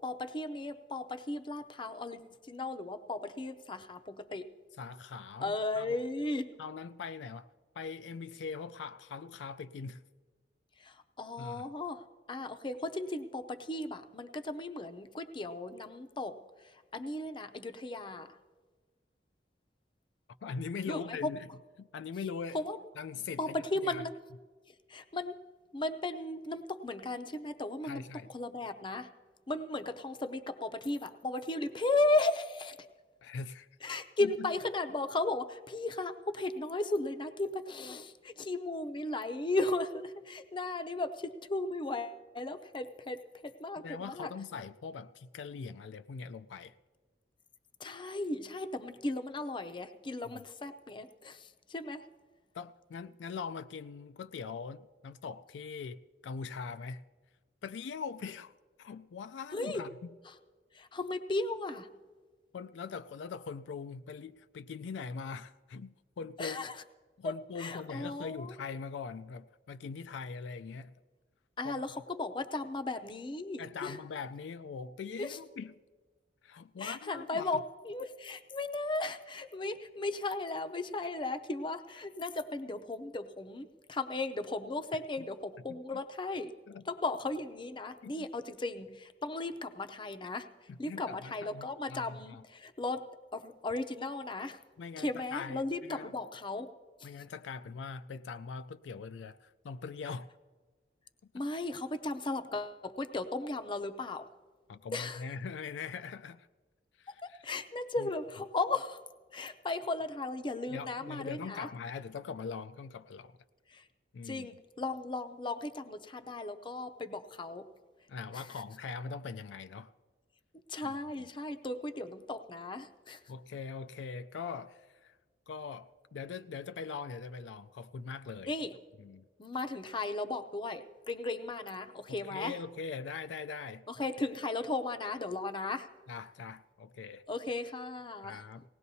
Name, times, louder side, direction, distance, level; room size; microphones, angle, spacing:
voice 1, 0.0-4.5 5.4-6.5 10.8-12.0 12.3-18.4 20.9-21.3 22.5-22.8 23.4-24.2 24.9-25.4 25.7-28.0 28.3-29.1 29.5-32.8 33.8-44.3 47.8-52.0 59.5-59.8 60.3-60.4 60.7-61.9 66.4-66.8 67.2-67.3 67.6-68.5 71.6-74.0 75.2-75.4 76.8-86.5 86.9-90.5 90.8-93.1 93.3-94.6 95.0-96.7 97.0-97.1 101.3-104.2 104.9-105.2 107.2-109.0 109.3-111.7 113.7-113.9 114.2-117.7 118.3-118.4 120.7-123.2 128.4-128.7 129.4-132.5 133.9-135.9 137.3-138.4, left 2 dB, 30° left, 0.6 m, -36 dB
voice 2, 4.8-6.0 6.6-7.5 7.8-10.0 11.4-11.7 20.4-21.5 21.8-22.6 23.0-24.0 27.8-28.3 33.2-33.7 34.2-34.5 43.8-46.7 50.3-50.4 52.5-57.0 57.6-60.2 62.5-66.6 67.2-70.9 71.6-71.8 73.6-75.7 76.4-77.5 85.2-85.3 85.7-86.0 86.7-86.8 88.0-88.3 90.7-92.4 94.8-96.1 97.0-100.3 101.3-101.4 104.7-106.5 107.0-107.4 108.0-108.1 110.7-113.4 114.1-114.6 118.1-119.9 120.8-120.9 123.3-125.2 125.5-128.5 129.0-129.3 132.1-133.8 136.1-137.2 138.2-138.6, left 5 dB, 80° left, 0.4 m, -42 dB
19.0 x 18.0 x 2.7 m
head